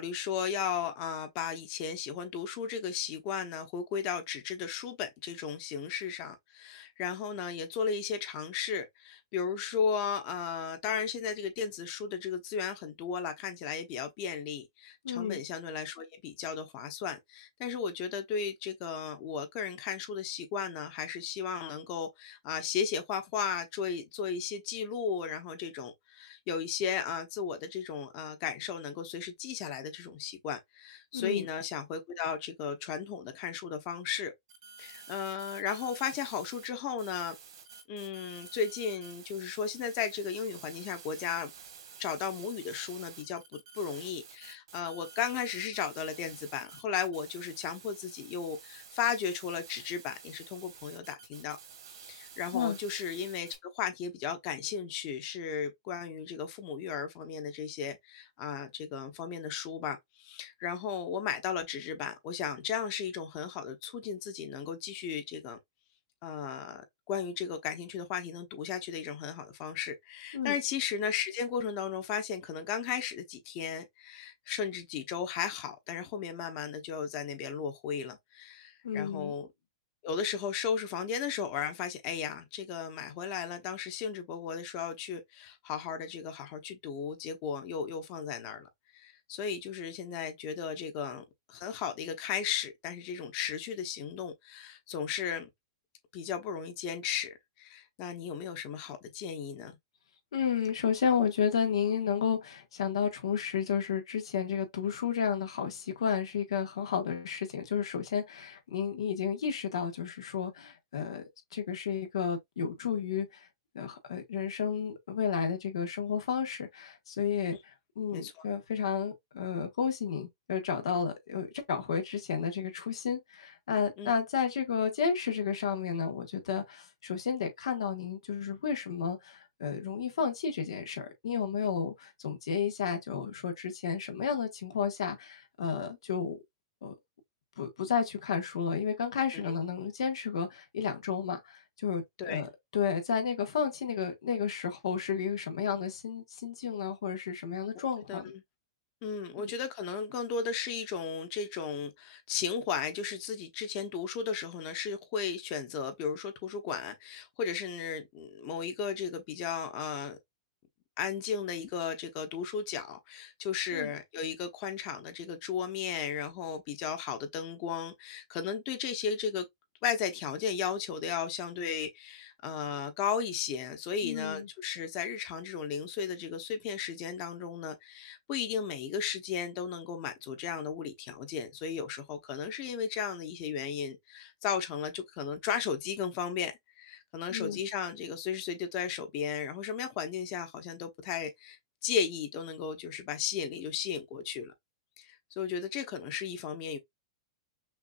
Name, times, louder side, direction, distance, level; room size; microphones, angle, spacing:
voice 1, 0.0-34.3 34.8-37.4 37.9-41.5 42.0-51.6 51.9-65.6 66.2-79.5 80.0-95.5 96.1-99.8 118.1-118.4 124.0-124.1 139.4-139.5 142.2-142.4 147.7-147.8 148.1-148.4 149.0-160.2 161.0-169.5 169.8-194.5 195.0-196.8, left 7 dB, 40° left, 1.1 m, -35 dB
voice 2, 15.0-15.4 31.1-31.5 52.5-52.8 70.3-70.5 78.8-79.3 100.3-111.2 111.5-113.3 113.7-117.6 117.9-136.4 136.8-136.9 137.6-148.3 149.4-149.5 163.7-163.9 174.0-174.5 187.3-187.6, left 7 dB, 90° left, 1.5 m, -32 dB
sound 1, 34.5-36.7 37.0-53.5, right 6 dB, 70° right, 1.9 m, -51 dB
5.8 x 2.7 x 2.5 m
supercardioid pair, 155°, 3 cm